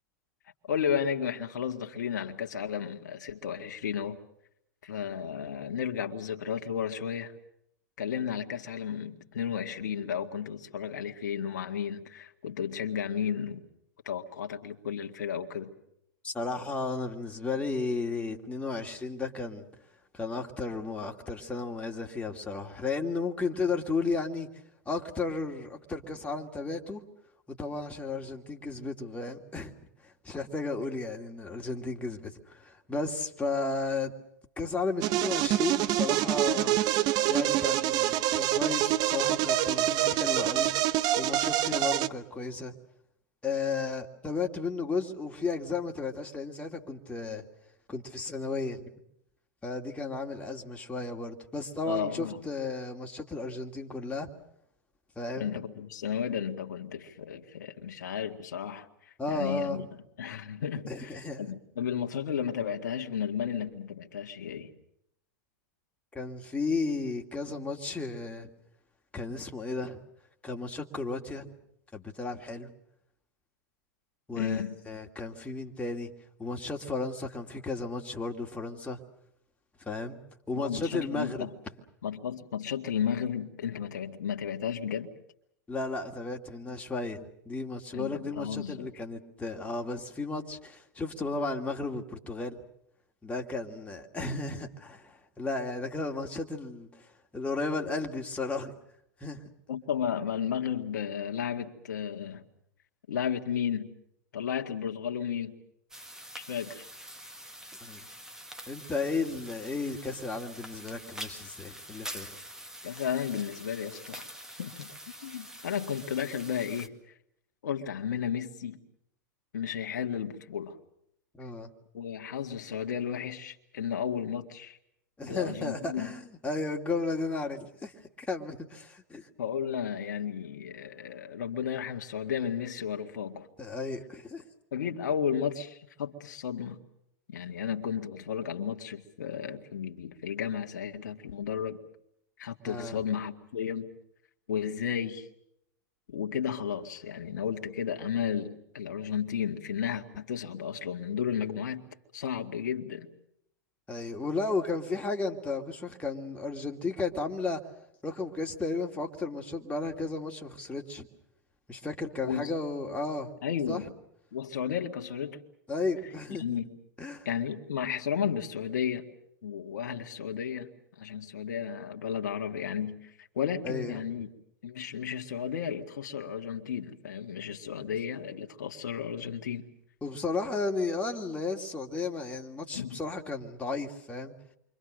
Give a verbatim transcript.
قول لي بقى يا نجم، احنا خلاص داخلين على كأس عالم ستة وعشرين اهو. فنرجع بالذكريات لورا شوية. اتكلمنا على كأس عالم اتنين وعشرين بقى، وكنت بتتفرج عليه فين ومع مين؟ كنت بتشجع مين؟ وتوقعاتك لكل الفرق وكده. صراحة أنا بالنسبة لي اتنين وعشرين ده كان كان أكتر أكتر سنة مميزة فيها بصراحة، لأن ممكن تقدر تقول يعني أكتر أكتر كأس عالم تابعته. وطبعا عشان الأرجنتين كسبته، فاهم؟ مش محتاج أقول يعني إن الأرجنتين كسبته. بس ف كأس عالم اتنين وعشرين بصراحة يعني كان كان كويس بصراحة، كان كان فيه حلو قوي، والماتشات فيه برضه كانت كويسة. آه، تابعت منه جزء وفي اجزاء ما تابعتهاش لان ساعتها كنت آه، كنت في الثانويه. فدي كان عامل ازمه شويه برضه، بس طبعا اه، شفت آه، ماتشات الارجنتين كلها، ده انت فاهم؟ كنت في الثانوية، ده انت كنت في, في مش عارف بصراحة. اه يعني اه. انا طب الماتشات اللي ما تابعتهاش من الماني انك ما تابعتهاش هي ايه؟ كان في كذا ماتش، آه، كان اسمه ايه ده؟ كان ماتشات كرواتيا، كانت بتلعب حلو. امم وكان في مين تاني؟ وماتشات فرنسا، كان في كذا ماتش برضه لفرنسا، فاهم؟ اه، وماتشات ماتشات المغرب. فرنسا. ماتشات ماتشات المغرب انت ما تابعت ما تابعتهاش بجد؟ لا لا، تابعت منها شوية. دي ماتش انت بقولك، دي الماتشات اللي بتهزر. كانت اه بس في ماتش شفته طبعا، المغرب والبرتغال. ده كان لا يعني ده كان الماتشات ال- القريبة لقلبي الصراحة. اصلا ما ما المغرب آه، لعبت آه، لعبت مين؟ طلعت البرتغال ومين؟ مش فاكر. انت ايه ال... ايه كأس العالم بالنسبة لك كان ماشي ازاي اللي فات؟ بس انا بالنسبه لي يا اسطى، انا كنت داخل بقى ايه؟ قلت عمنا ميسي مش هيحل البطوله. اه. وحظ السعوديه الوحش ان اول ماتش الارجنتين. ايوه، الجملة دي انا عارف. كمل. فقلنا يعني آه، ربنا يرحم السعوديه من ميسي ورفاقه. ايوه. فجيت أول ماتش، خدت الصدمة. يعني أنا كنت بتفرج على الماتش في في في الجامعة ساعتها في المدرج. خدت اه. الصدمة حرفيا. وإزاي؟ وكده خلاص، يعني أنا قلت كده أمال الأرجنتين في إنها هتصعد أصلا من دور المجموعات صعب جدا. ايوه، ولا وكان في حاجة انت مش واخد، كان الارجنتين كانت عاملة رقم قياسي تقريبا في اكتر ماتشات، بقالها كذا ماتش ما خسرتش. مش فاكر كان حاجة وز... و... اه صح. أيوه، والسعودية اللي كسرته. ايوه. يعني يعني مع احتراما للسعودية وأهل السعودية، عشان السعودية بلد عربي يعني. ولكن ايوه. يعني مش مش السعودية اللي تخسر الأرجنتين، فاهم؟ مش السعودية اللي تخسر الأرجنتين. وبصراحة يعني اه اللي هي السعودية، ما يعني الماتش بصراحة كان ضعيف، فاهم؟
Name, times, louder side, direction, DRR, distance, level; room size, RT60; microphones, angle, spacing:
voice 1, 0.7-4.2 4.8-7.3 8.0-13.6 14.1-15.7 51.9-52.4 55.4-59.9 60.2-64.7 74.4-74.7 80.5-81.5 82.0-85.1 87.9-89.0 99.7-102.4 103.1-103.9 104.3-105.5 106.3-106.8 112.8-114.2 114.6-114.9 115.2-117.1 117.6-118.8 119.5-120.8 121.9-124.8 125.2-126.1 129.4-133.5 134.7-136.8 137.3-141.8 142.4-143.9 144.5-145.3 146.1-151.8 152.1-153.1 162.2-162.5 163.4-163.9 164.3-165.4 166.4-166.7 167.3-169.1 169.4-170.7 171.0-174.3 174.6-179.7 182.7-183.0, left 8 dB, 75° left, 4 dB, 2.0 m, -33 dB
voice 2, 16.2-19.7 20.1-24.5 24.9-27.0 27.5-29.7 30.0-34.1 34.6-36.8 37.3-40.7 41.2-42.7 43.4-47.4 47.9-48.9 49.6-54.3 55.2-55.5 59.2-59.8 60.9-61.4 66.1-68.5 69.1-70.0 70.4-71.5 71.9-72.7 74.3-76.1 76.4-79.0 79.8-80.2 80.5-81.5 85.7-92.6 93.2-98.7 99.2-99.4 107.8-108.0 108.7-112.3 121.3-121.7 125.2-127.9 128.2-129.3 133.6-134.4 142.7-143.0 153.9-157.6 158.0-161.1 161.7-163.3 163.7-163.8 165.7-166.6 167.0-167.3 173.6-174.0 180.0-184.3, left 3 dB, 10° left, 1 dB, 2.7 m, -34 dB
sound 1, 35.0-42.1, right 13 dB, 45° right, 1.0 m, -26 dB
sound 2, 105.9-116.9, equal, 5° right, 2.0 m, -45 dB
28.5 x 25.0 x 6.5 m, 0.75 s
hypercardioid pair, 100°, 10 cm